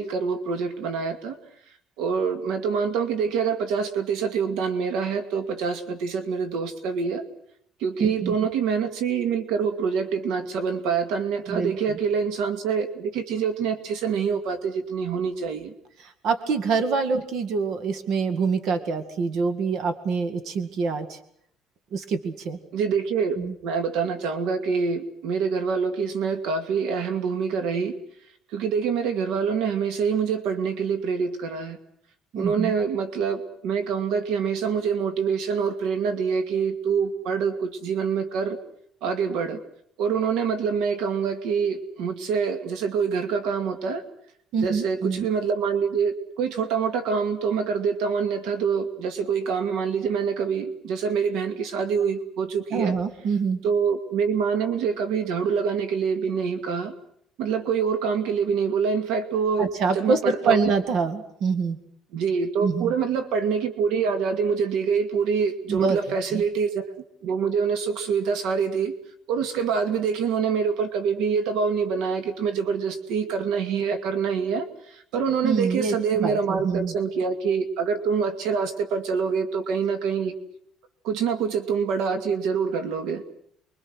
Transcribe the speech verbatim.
कर वो प्रोजेक्ट बनाया था। और मैं तो मानता हूँ कि देखिए अगर पचास प्रतिशत योगदान मेरा है, तो पचास प्रतिशत मेरे दोस्त का भी है, क्योंकि जी, दोनों की मेहनत से ही मिलकर वो प्रोजेक्ट इतना अच्छा बन पाया था। अन्यथा देखिए बिल्कुल। अकेले इंसान से देखिए चीज़ें उतनी अच्छे से नहीं हो पाती जितनी होनी चाहिए। आपके घर वालों की जो इसमें भूमिका क्या थी, जो भी आपने अचीव किया आज उसके पीछे? जी देखिए, हुँ, मैं बताना चाहूँगा कि मेरे घरवालों की इसमें काफ़ी अहम भूमिका रही, क्योंकि देखिए मेरे घरवालों ने हमेशा ही मुझे पढ़ने के लिए प्रेरित करा है। हुँ, उन्होंने हुँ। मतलब मैं कहूँगा कि हमेशा मुझे मोटिवेशन और प्रेरणा दी है कि तू पढ़, कुछ जीवन में कर, आगे बढ़। और उन्होंने मतलब मैं कहूँगा कि मुझसे जैसे कोई घर का काम होता है, हुँ, हुँ, जैसे कुछ हुँ। भी मतलब मान लीजिए कोई छोटा-मोटा काम तो मैं कर देता हूँ, अन्यथा तो जैसे कोई काम है मान लीजिए मैंने कभी जैसे मेरी बहन की शादी हुई हो चुकी हाँ, है, हाँ। हुँ, हुँ। तो मेरी माँ ने मुझे कभी झाड़ू लगाने के लिए भी नहीं कहा, मतलब कोई और काम के लिए भी नहीं बोला। इनफैक्ट वो अच्छा, जब आपको मैं सिर्फ़ पढ़ता हूँ पढ़ना था। हुँ, हुँ। जी, तो हुँ, हुँ। पूरे मतलब पढ़ने की पूरी आज़ादी मुझे दी गई, पूरी जो बहुत मतलब अच्छा। फैसिलिटीज़ हैं, वो मुझे उन्हें सुख-सुविधा सारी दी। और उसके बाद भी देखिए उन्होंने मेरे ऊपर कभी भी ये दबाव नहीं बनाया कि तुम्हें ज़बरदस्ती करना ही है, करना ही है। पर उन्होंने हुँ, देखिए ये अच्छी सदैव मेरा बात है। हुँ, हुँ। मार्गदर्शन किया कि अगर तुम अच्छे रास्ते पर चलोगे, तो कहीं न कहीं कुछ न कुछ तुम बड़ा अचीव ज़रूर कर लोगे।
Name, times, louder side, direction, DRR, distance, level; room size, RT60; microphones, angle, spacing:
voice 1, 0.0-1.4 2.0-7.3 7.8-15.7 22.7-28.0 28.5-31.8 32.3-38.6 39.0-39.6 40.0-44.0 44.6-52.9 53.6-56.9 57.4-59.7 59.9-60.7 62.1-66.9 67.2-68.9 69.3-80.3 81.0-83.2, right 6 dB, 85° right, 8 dB, 2.3 m, -25 dB
voice 2, 8.0-8.4 11.5-12.0 16.0-21.2 21.9-22.6 23.4-23.5 32.3-32.7 44.5-45.2 52.7-53.6 59.6-61.8 62.6-62.9 65.7-66.0 66.3-66.4 75.4-76.9, right 5 dB, 55° right, 9 dB, 2.2 m, -25 dB
29.0 x 23.0 x 6.4 m, 0.69 s
cardioid pair, 155°, 0 cm